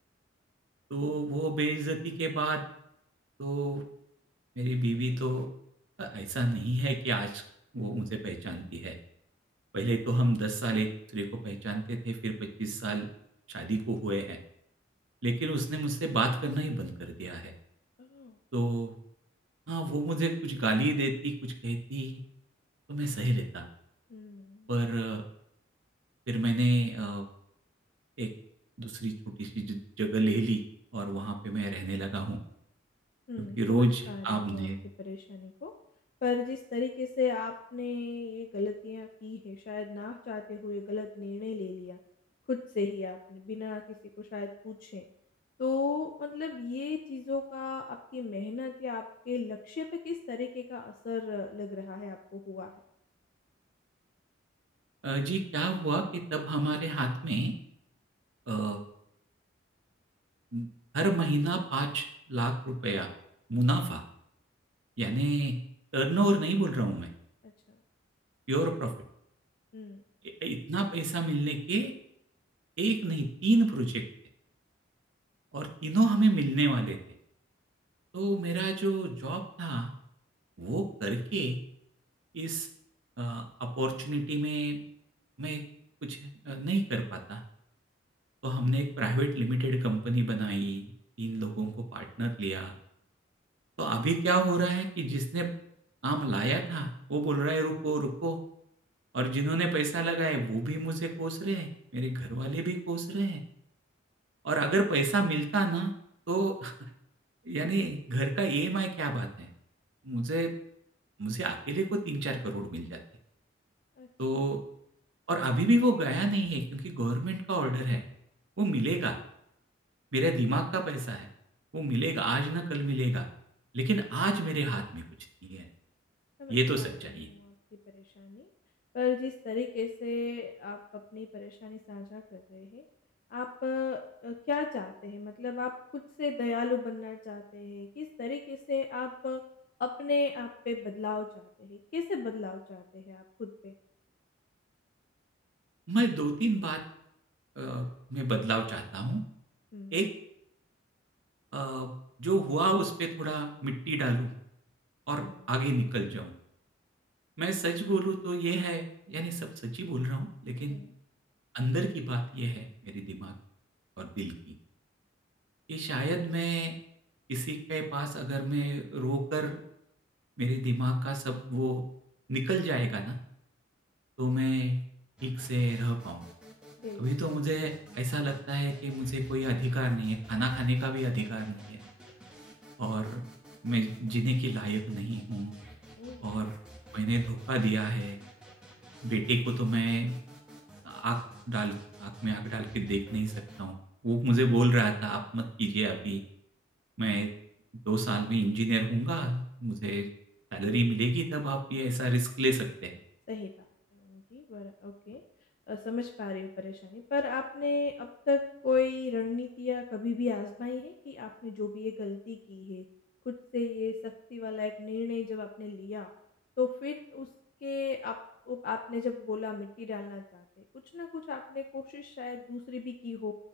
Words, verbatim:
तो वो बेइज़्ज़ती के बाद तो मेरी बीवी तो अ, ऐसा नहीं है कि आज वो मुझे पहचानती है। पहले तो हम दस साल एक-दूसरे को पहचानते थे, फिर पच्चीस साल शादी को हुए हैं। लेकिन उसने मुझसे बात करना ही बंद कर दिया है। ओह! तो हाँ, वो मुझे कुछ गाली देती, कुछ कहती, तो मैं सह लेता। हुँ। पर फिर मैंने अ, एक दूसरी छोटी-सी ज जगह ले ली और वहाँ पे मैं रहने लगा हूँ। हुँ, क्योंकि समझ रोज़ पा रही हूँ आमने आपकी परेशानी को। पर जिस तरीके से आपने ये गलतियाँ की हैं, शायद ना चाहते हुए गलत निर्णय ले लिया, खुद से ही आपने, बिना किसी को शायद पूछे। तो मतलब ये चीज़ों का आपकी मेहनत या आपके लक्ष्य पे किस तरीके का असर लग रहा है, आपको हुआ है? अ, जी क्या हुआ कि तब हमारे हाथ में अ उम, हर महीना पाँच लाख रुपया मुनाफ़ा, यानी टर्नओवर नहीं बोल रहा हूँ मैं। अच्छा। Pure profit. हुँ। इ इतना पैसा मिलने के एक नहीं तीन प्रोजेक्ट थे। और तीनों हमें मिलने वाले थे। तो मेरा जो जॉब था, वो करके इस अ, अपॉर्च्युनिटी में मैं कुछ अ, नहीं कर पाता। तो हमने एक प्राइवेट लिमिटेड कंपनी बनाई, तीन लोगों को पार्टनर लिया। तो अभी क्या हो रहा है कि जिसने काम लाया था, वो बोल रहा है रुको, रुको और जिन्होंने पैसा लगाया वो भी मुझे कोस रहे हैं, मेरे घरवाले भी कोस रहे हैं। और अगर पैसा मिलता ना तो यानी घर का ईएमआई क्या बात है। मुझे मुझे अकेले को तीन चार करोड़ मिल जाते। तो अच्छा। और अभी भी वो गया नहीं है क्योंकि गवर्नमेंट का ऑर्डर है, वो मिलेगा। मेरे दिमाग का पैसा है, वो मिलेगा आज ना कल मिलेगा। लेकिन आज मेरे हाथ में कुछ नहीं है। समझ ये तो पा सच्चाई रही है। हूँ आपकी परेशानी। पर जिस तरीके से आप अपनी परेशानी साझा कर रहे हैं, आप अ, क्या चाहते हैं? मतलब आप खुद से दयालु बनना चाहते हैं? किस तरीके से आप अपने आप पे बदलाव चाहते हैं? कैसे बदलाव चाहते हैं आप खुद पे? मैं दो तीन बात अ, में बदलाव चाहता हूँ। हुँ। एक अ, जो हुआ उस पे थोड़ा मिट्टी डालूँ और हुँ। आगे निकल जाऊँ। मैं सच बोलूँ तो ये है यानी सब सच ही बोल रहा हूँ, लेकिन हुँ। अंदर की बात ये है मेरे दिमाग और दिल की कि शायद मैं किसी के पास अगर मैं रोकर मेरे दिमाग का सब वो निकल जाएगा ना, तो मैं ठीक से रह पाऊँ। अभी तो बिल्कुल। मुझे ऐसा लगता है कि मुझे कोई अधिकार नहीं है, खाना खाने का भी अधिकार नहीं है और मैं जीने के लायक नहीं हूँ ओह! और मैंने धोखा दिया है। बेटे को तो मैं आँख डाल आँख में आँख डाल के देख नहीं सकता हूँ। वो मुझे बोल रहा था, "आप मत कीजिए अभी, मैं दो साल में इंजीनियर हूँगा, मुझे सैलरी मिलेगी तब आप ये ऐसा रिस्क ले सकते हैं।" सही बात है उनकी बर ओके अ, समझ पा रही हूँ परेशानी। पर आपने अब तक कोई रणनीतियाँ कभी भी आज़माई हैं कि आपने जो भी ये गलती की है, खुद से ये सख्ती वाला एक निर्णय जब आपने लिया, तो फिर उसके आप उप आपने जब बोला मिट्टी डालना चाहते, कुछ ना कुछ आपने कोशिश शायद दूसरी भी की हो?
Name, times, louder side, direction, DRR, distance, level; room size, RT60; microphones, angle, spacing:
voice 1, 0.9-2.6 3.4-3.8 4.6-5.5 6.0-7.4 7.7-9.0 9.7-13.1 13.5-14.4 15.2-17.5 18.5-18.9 19.7-22.2 22.9-23.7 24.7-25.2 26.3-27.2 28.2-28.3 28.8-30.6 30.9-32.4 33.4-34.8 55.0-57.5 58.5-58.8 60.5-60.7 60.9-63.1 63.5-64.0 65.0-65.6 65.9-67.1 68.5-68.9 70.4-71.9 72.8-74.0 75.5-77.0 78.1-79.9 80.6-81.6 82.3-82.7 83.2-84.8 85.4-85.6 86.0-87.4 88.4-90.9 91.2-92.7 93.8-95.5 96.0-98.4 99.1-103.4 104.4-105.9 106.3-106.9 107.5-109.5 110.0-110.5 111.2-113.0 114.2-114.6 115.3-118.1 118.6-119.2 120.1-121.3 121.7-123.3 123.7-125.0 125.4-125.7 126.5-127.3 145.9-146.8 147.6-149.2 149.9-150.1 151.5-151.9 152.2-154.3 155.1-156.3 157.4-160.8 161.5-163.3 164.0-164.5 165.7-166.8 167.3-169.6 170.4-171.8 172.3-173.2 174.2-174.9 175.2-176.2 177.0-181.8 182.8-183.2 183.6-185.5 186.2-186.5 186.9-188.2 189.0-190.2 190.8-191.2 191.5-193.3 193.6-193.8 194.0-196.2 197.0-197.3 197.9-200.1 200.5-203.0, right 2 dB, 80° right, 5 dB, 0.8 m, -30 dB
voice 2, 18.0-18.4 24.1-24.7 33.3-34.7 35.0-35.7 36.2-42.0 42.5-43.8 44.2-45.0 45.6-52.7 67.4-67.5 69.7-70.0 114.0-114.1 126.4-126.9 127.3-127.5 127.9-128.5 128.9-132.8 133.3-139.4 139.8-143.7 149.7-150.0 155.2-155.4 160.7-160.9 176.8-177.0 186.0-186.3 203.3-203.5 203.9-205.2 205.7-212.8 213.3-216.1 216.6-217.3 217.6-218.2 218.5-220.6 220.9-223.3, left 4 dB, 50° left, 4 dB, 0.4 m, -35 dB
sound 1, 175.2-193.6, right 1 dB, 5° right, 0.9 m, -52 dB
9.3 x 4.4 x 2.9 m, 0.75 s
head